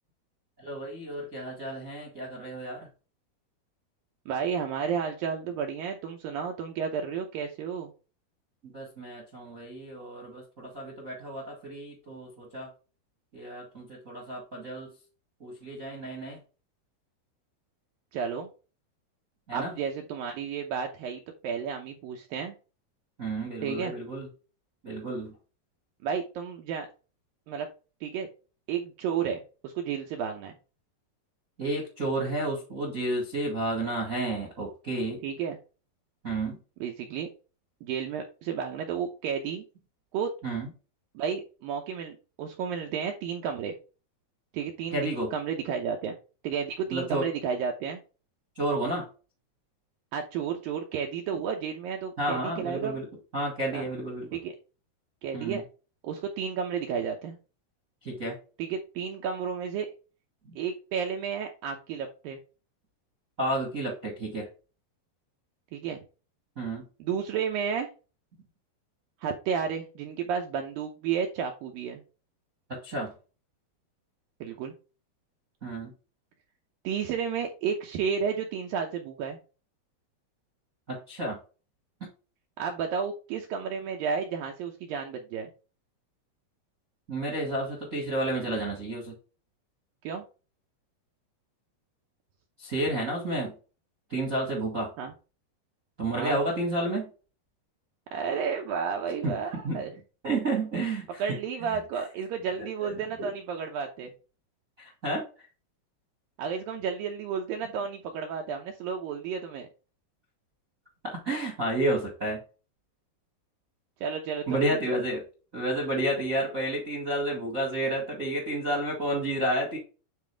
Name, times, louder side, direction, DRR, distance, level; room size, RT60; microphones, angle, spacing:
voice 1, 0.6-2.9 8.6-12.7 13.3-14.9 15.4-16.4 19.5-19.7 23.2-24.3 24.8-25.3 31.6-35.2 36.2-36.6 40.4-40.7 44.9-45.3 46.9-47.3 48.5-49.1 52.2-53.0 53.3-54.3 55.3-55.6 58.0-58.3 60.4-60.6 63.4-64.5 66.6-66.8 72.7-73.1 75.6-75.9 80.9-81.4 82.0-82.1 87.1-89.1 92.6-93.5 94.1-94.9 96.0-97.1 99.2-99.4 99.6-99.8 100.2-101.2 101.6-101.8 102.8-102.9 103.2-103.3 104.8-105.2 111.0-112.4 114.5-115.2 115.5-119.8, right 1 dB, 35° right, 0 dB, 1.3 m, -31 dB
voice 2, 4.3-7.9 18.1-18.5 19.5-22.6 23.6-23.9 26.0-26.9 27.5-27.7 28.0-28.3 28.7-29.4 29.6-30.6 35.2-35.6 36.8-37.3 37.8-39.6 40.1-40.3 41.2-43.8 44.5-46.2 46.4-48.0 50.1-53.0 53.7-53.9 54.3-54.5 55.2-55.6 56.0-57.4 58.6-59.9 60.6-62.4 65.7-66.0 67.0-67.9 69.2-72.0 74.4-74.7 76.8-79.4 82.6-85.5 90.0-90.2 95.0-95.1 96.2-96.4 98.1-99.9 101.2-104.1 106.4-109.7 114.0-115.0, right 7 dB, 75° right, 3 dB, 2.2 m, -32 dB
9.6 x 4.1 x 3.5 m, 0.34 s
omnidirectional pair, 4.9 m